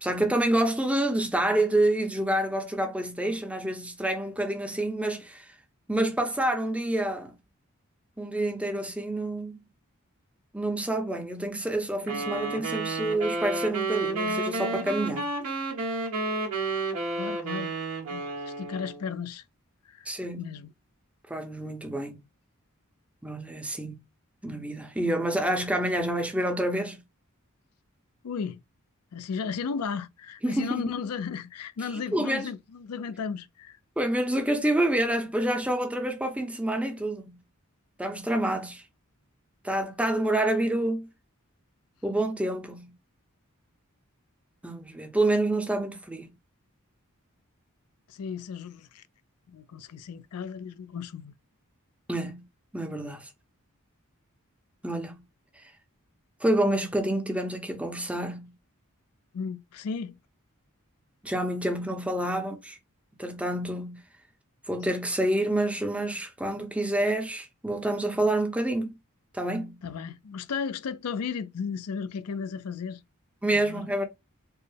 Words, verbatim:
Apesar que eu também gosto de, de estar e de, e de jogar, gosto de jogar PlayStation, às vezes distraio-me um bocadinho assim, mas, mas passar um dia, um dia inteiro assim não, não me sabe bem. Eu tenho que ser, ao fim de semana eu tenho que sempre se espairecer um bocadinho, nem que seja só para caminhar. Claro, claro. Esticar as pernas Sim, mesmo. faz-nos muito bem. Mas é assim na vida. E eu, mas acho que amanhã já vai chover outra vez. Ui, assim, já, assim não dá. Assim não, não, nos, não, nos, Pelo não, menos, nos, não nos aguentamos. Foi menos o que eu estive a ver. Acho que já chove outra vez para o fim de semana e tudo. Estamos tramados. Está, está a demorar a vir o, o bom tempo. Vamos ver. Pelo menos não está muito frio. Sim, isso ajuda. Não consegui sair de casa mesmo com chuva. É, não é verdade. Olha, foi bom este bocadinho que tivemos aqui a conversar. Hum, sim, Já há muito tempo que não falávamos. Entretanto, vou ter que sair, mas, mas quando quiseres, voltamos a falar um bocadinho. Está bem? está bem. Gostei, gostei de te ouvir e de saber o que é que andas a fazer. Mesmo, é verdade.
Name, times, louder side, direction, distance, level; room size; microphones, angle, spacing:
voice 1, 0.0-5.5 5.9-7.3 8.2-9.6 10.5-15.3 20.1-20.5 21.3-22.2 23.2-24.0 24.4-27.0 30.4-30.9 31.9-32.5 34.0-37.4 38.0-38.8 39.6-41.1 42.0-42.9 44.6-46.3 52.1-52.4 52.7-53.3 54.8-55.2 55.5-55.7 56.4-58.5 61.2-62.8 63.2-64.0 64.7-68.9 69.3-69.8 73.4-74.0, right 1 dB, 5° right, 0.7 m, -28 dB
sound 1, 12.1-19.0, right 3 dB, 85° right, 1.5 m, -31 dB
voice 2, 17.1-17.7 18.1-19.4 19.9-20.1 20.4-20.7 28.2-28.6 29.1-33.8 48.1-49.0 49.5-51.3 59.3-60.2 62.2-62.3 69.8-73.0 73.5-73.8, left 6 dB, 90° left, 0.5 m, -35 dB
4.5 x 2.0 x 3.2 m
head